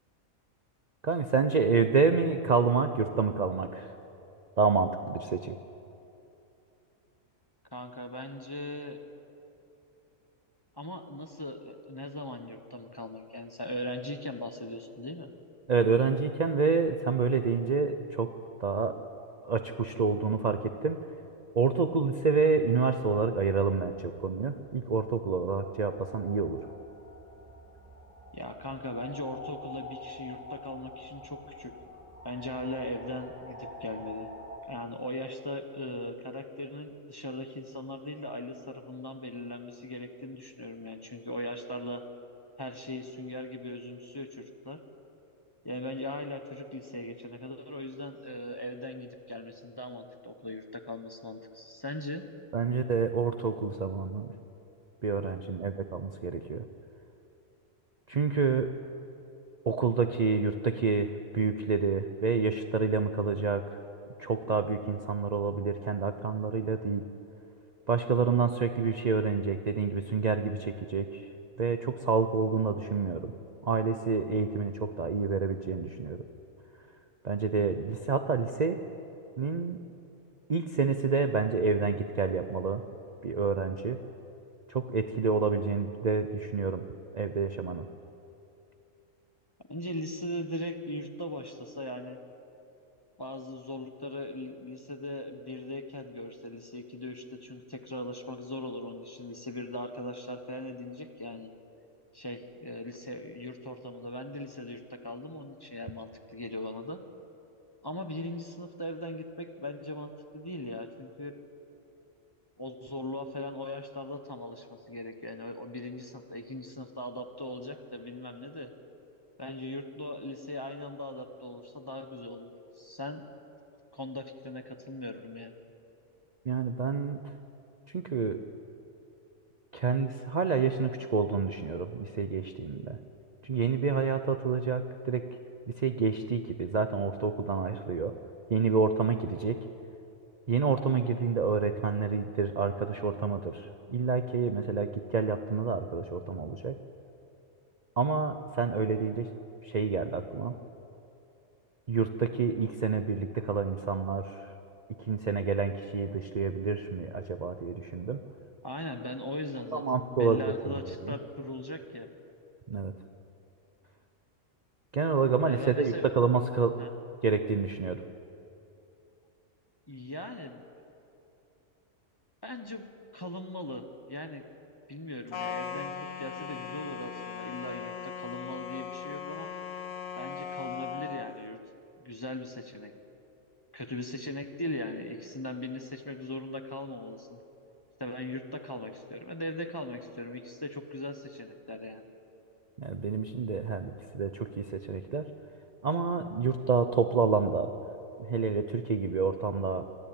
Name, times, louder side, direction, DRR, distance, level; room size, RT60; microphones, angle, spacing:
voice 1, 1.0-3.9 4.6-5.5 15.7-18.3 18.6-19.0 19.4-21.0 21.5-26.6 52.5-54.3 55.0-56.6 58.1-58.7 59.7-63.8 64.2-67.0 67.9-71.3 71.6-73.3 73.6-76.2 77.2-78.8 79.4-79.8 80.5-82.8 83.2-84.0 84.7-86.8 87.1-87.9 126.4-127.2 127.9-128.4 129.7-133.0 133.4-135.2 135.8-138.1 138.5-139.6 140.5-146.8 148.0-149.3 149.6-150.5 151.9-154.5 155.0-158.2 159.7-160.7 161.0-161.1 162.7-162.9 164.9-166.8 167.2-168.0 192.8-195.3 195.8-197.7 198.2-199.9, right 5 dB, 45° right, 8 dB, 0.6 m, -28 dB
voice 2, 7.7-9.0 10.8-15.3 28.3-31.7 32.2-34.3 34.6-42.0 42.6-44.8 45.6-52.2 89.7-92.2 93.2-101.5 102.1-107.0 107.8-111.3 112.6-118.7 119.4-122.5 122.8-123.3 123.9-125.5 158.6-162.1 165.4-166.1 166.8-166.9 169.9-170.6 172.4-172.9 173.1-174.4 174.9-179.5 180.2-181.6 182.0-182.9 183.7-187.4 188.0-192.1, left 1 dB, 20° left, 6 dB, 1.0 m, -39 dB
sound 1, 23.6-34.6, left 1 dB, 10° right, 2.5 m, -48 dB
sound 2, 175.3-181.3, left 7 dB, 85° left, 1.7 m, -39 dB
24.0 x 13.5 x 8.8 m, 2.8 s
omnidirectional pair, 1.5 m